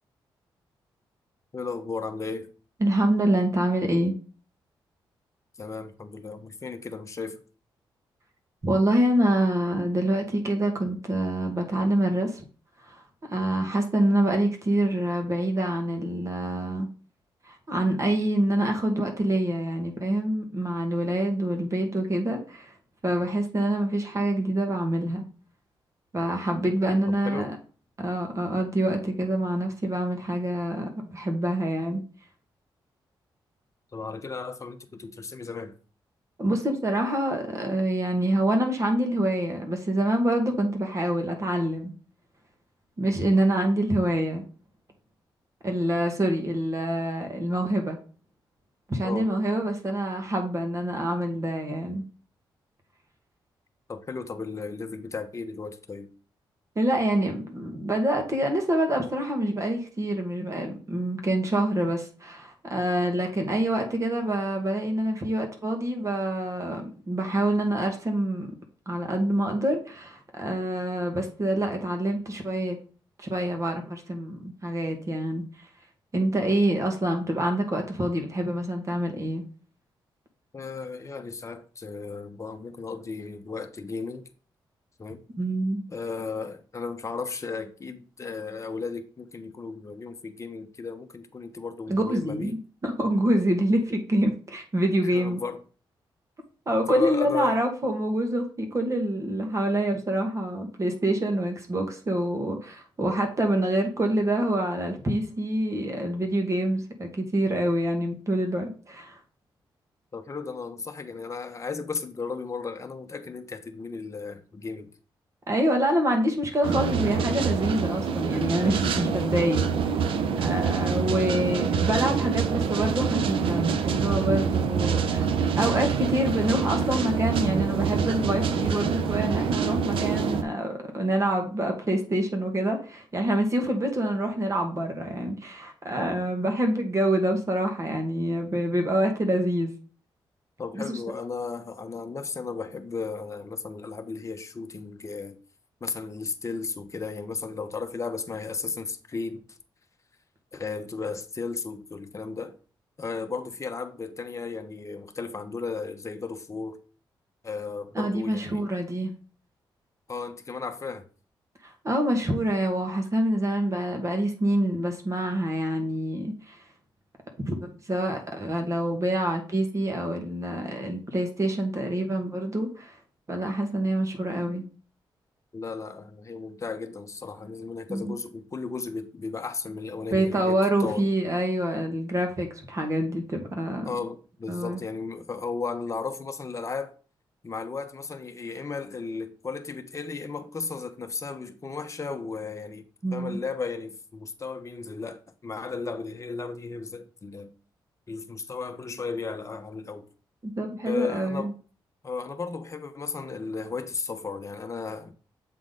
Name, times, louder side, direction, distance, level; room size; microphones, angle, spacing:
voice 1, 1.5-2.5 5.6-7.4 27.1-27.5 33.9-35.8 49.0-49.3 53.9-56.1 80.5-84.3 85.0-85.2 85.9-92.6 95.0-95.6 96.9-97.6 110.1-114.9 140.6-145.4 145.8-149.6 150.5-152.6 153.0-156.8 157.4-158.6 160.1-161.0 175.5-181.0 183.8-186.9 187.4-197.5 198.1-200.1 200.9-201.6 202.0-205.1, left 4 dB, 35° left, 0.9 m, -35 dB
voice 2, 2.8-4.1 8.6-12.4 12.9-13.0 13.3-16.9 17.5-22.7 23.0-25.3 26.1-27.5 28.0-32.0 36.4-41.9 43.0-44.4 45.6-48.0 48.9-52.0 56.7-68.5 68.8-72.8 73.2-75.5 76.1-79.5 85.4-85.8 91.9-95.4 96.6-109.2 115.5-119.6 120.4-125.2 125.6-139.7 140.7-141.0 157.9-159.1 161.6-166.6 167.4-173.0 173.3-174.6 177.9-178.1 180.1-183.9 184.5-184.8 193.0-193.4 200.4-201.5, right 1 dB, 35° right, 1.6 m, -26 dB
sound 1, 116.6-130.4, right 6 dB, 80° right, 0.6 m, -26 dB
7.5 x 3.7 x 3.8 m
cardioid pair, 85°, 9 cm